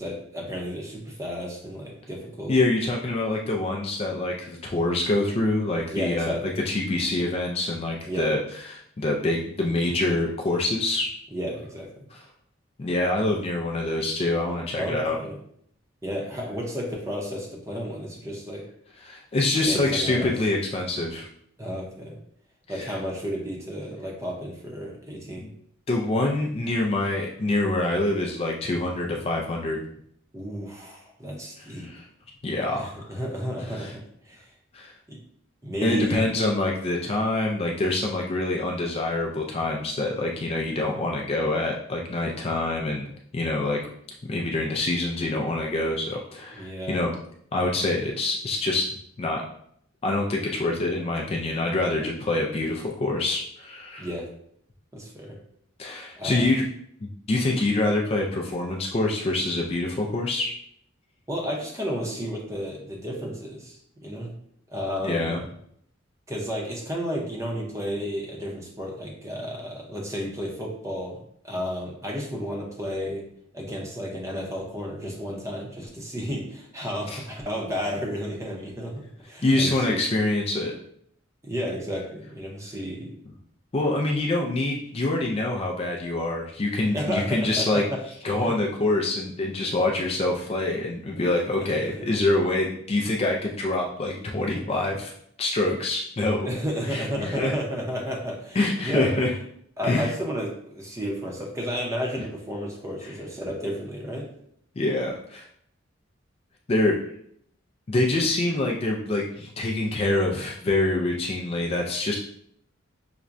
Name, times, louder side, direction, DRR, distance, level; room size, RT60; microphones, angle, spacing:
voice 1, 0.0-2.6 5.9-6.6 8.0-8.3 11.3-12.1 14.8-15.4 16.0-18.6 19.6-20.3 21.6-22.2 22.7-25.5 30.3-31.9 32.8-34.5 35.1-35.2 35.6-36.3 46.5-47.0 54.0-54.3 54.9-55.4 56.2-56.5 61.3-64.3 64.7-65.4 66.3-71.2 71.4-73.2 73.5-80.0 81.4-83.1 86.9-88.0 88.3-88.5 91.6-92.1 96.4-99.2 99.8-104.3, equal, 15° right, 0 dB, 0.7 m, -32 dB
voice 2, 2.5-6.3 6.7-11.1 12.1-12.2 12.8-15.2 19.0-21.3 22.7-22.9 25.4-25.5 25.9-29.8 31.6-32.0 32.4-33.1 33.7-33.9 34.7-34.9 35.8-43.0 43.3-43.8 44.3-47.1 47.5-48.8 49.2-49.4 50.0-54.1 55.8-56.6 57.0-60.5 65.0-65.4 77.1-77.2 79.4-80.7 83.7-87.8 88.2-95.1 95.4-96.5 96.9-97.5 98.5-99.3 99.8-100.1 103.0-103.1 104.8-105.5 106.7-107.0 107.9-112.2, left 2 dB, 30° left, 0 dB, 0.3 m, -25 dB
5.7 x 2.1 x 2.5 m, 0.68 s
head